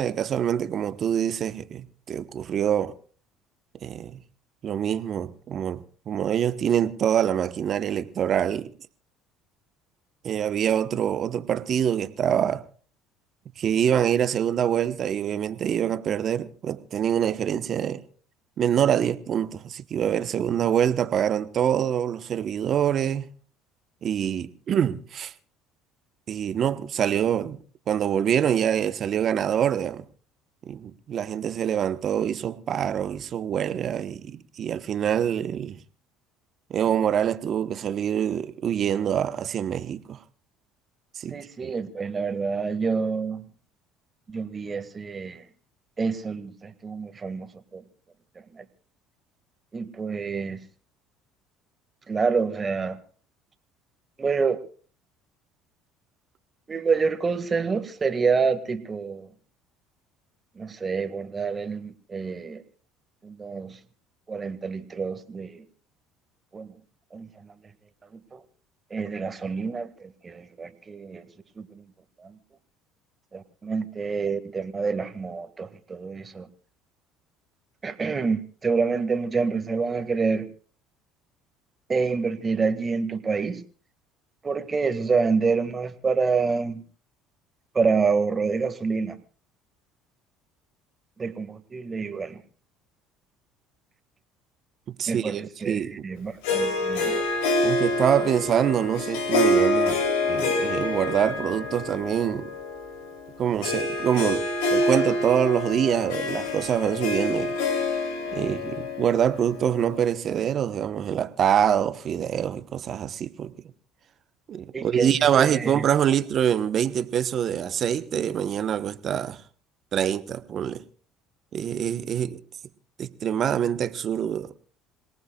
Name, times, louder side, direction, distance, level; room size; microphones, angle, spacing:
voice 1, 0.0-2.9 3.8-4.2 4.6-8.7 10.2-12.6 13.6-18.0 18.6-23.2 24.0-25.3 26.3-30.0 30.6-35.8 36.7-40.2 41.2-41.7 94.9-96.1 97.6-102.5 103.4-107.6 108.3-113.5 114.5-119.4 119.9-120.8 121.5-122.4 123.0-124.5, right 9 dB, 50° right, 1.1 m, -25 dB
voice 2, 41.3-43.4 44.3-45.4 46.0-47.8 48.5-48.6 49.7-50.6 52.1-53.0 54.2-54.6 56.7-59.3 60.5-62.6 63.2-63.8 64.3-65.6 66.5-66.7 67.1-67.5 68.3-68.4 68.9-71.3 71.6-71.8 72.2-72.4 73.3-76.5 77.8-80.4 81.9-83.6 84.4-86.8 87.7-89.2 91.2-92.4 95.1-97.2 114.7-115.8, right 5 dB, 30° right, 1.8 m, -27 dB
Harp, 96.4-110.1, left 2 dB, 80° left, 3.2 m, -27 dB
27.0 x 18.5 x 2.4 m
supercardioid pair, 75°, 0 cm